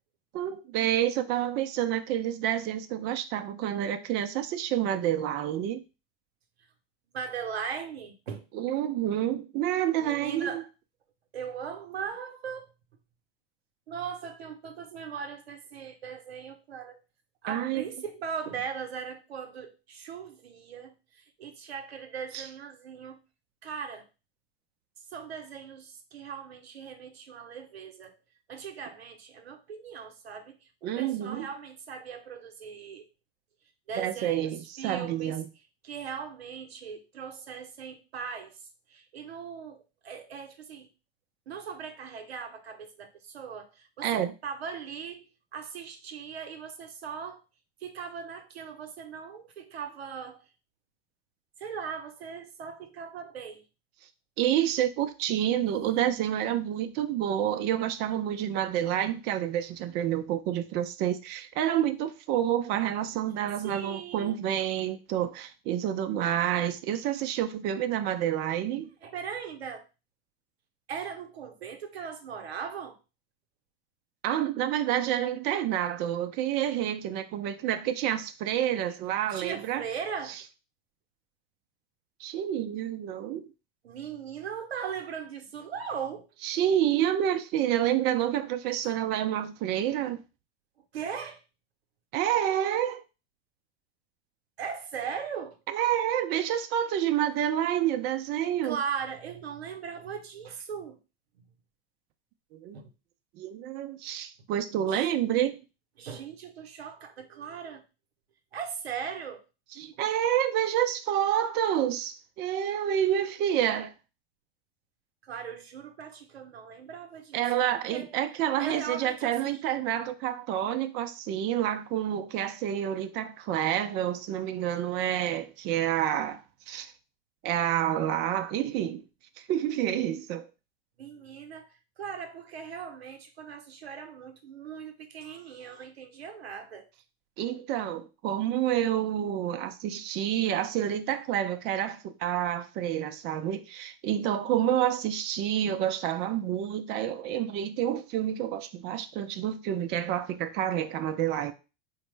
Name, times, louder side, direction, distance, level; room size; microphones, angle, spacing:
voice 1, 0.3-5.8 8.5-10.6 17.5-17.8 22.3-22.5 30.8-31.5 34.0-35.5 44.0-44.3 54.4-68.9 74.2-79.8 82.2-83.5 86.4-90.2 92.1-93.0 95.7-98.8 102.5-102.8 103.4-105.6 109.8-113.9 117.3-126.9 127.4-129.0 129.5-130.5 137.4-151.5, right 11 dB, 35° right, 0.4 m, -28 dB
voice 2, 7.1-8.4 10.0-10.7 11.3-12.7 13.9-17.0 17.4-23.2 23.6-24.1 25.1-28.1 28.5-30.6 30.8-33.1 33.9-35.4 35.8-38.6 38.9-39.8 40.0-40.9 41.5-47.4 47.8-50.4 51.6-53.6 63.6-64.4 69.0-69.9 70.9-73.0 79.3-80.4 83.8-86.3 90.9-91.4 94.6-95.6 98.6-101.0 101.3-101.4 102.7-102.9 104.9-105.1 106.0-107.8 108.5-109.4 115.2-118.1 118.6-119.6 131.0-136.9, right 7 dB, 85° right, 0.7 m, -39 dB
4.2 x 2.0 x 3.2 m
hypercardioid pair, 100°, 31 cm